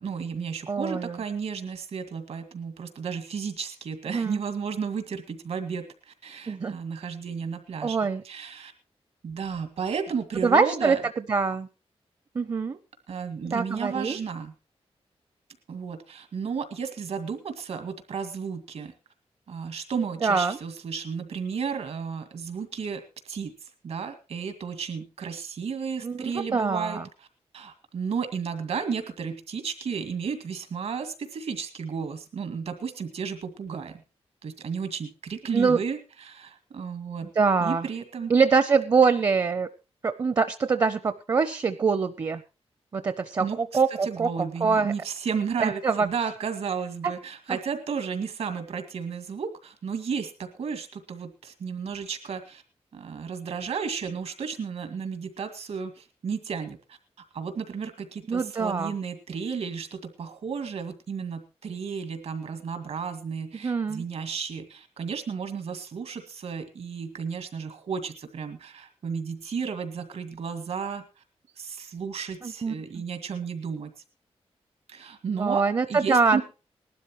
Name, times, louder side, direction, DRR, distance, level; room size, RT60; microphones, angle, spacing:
voice 1, 0.0-8.0 8.2-8.7 9.2-11.0 13.1-14.5 15.7-18.9 19.5-27.0 27.5-34.0 34.4-37.3 37.6-38.3 43.4-52.6 52.9-57.0 57.3-71.2 71.6-73.9 74.9-75.6 75.9-76.4, right 6 dB, 75° right, 9 dB, 2.0 m, -33 dB
voice 2, 0.7-1.2 4.1-4.4 6.5-6.8 7.8-8.2 10.4-11.0 11.3-11.7 12.3-12.8 13.4-14.2 20.2-20.6 26.0-27.0 35.5-35.8 37.4-37.9 38.3-39.7 40.0-42.4 42.9-44.3 44.6-44.9 45.6-46.1 47.0-47.1 47.5-47.6 58.3-58.9 63.6-64.0 72.4-73.0 75.4-76.4, right 5 dB, 35° right, 13 dB, 0.6 m, -24 dB
19.5 x 12.0 x 3.1 m, 0.30 s
wide cardioid pair, 165°, 11 cm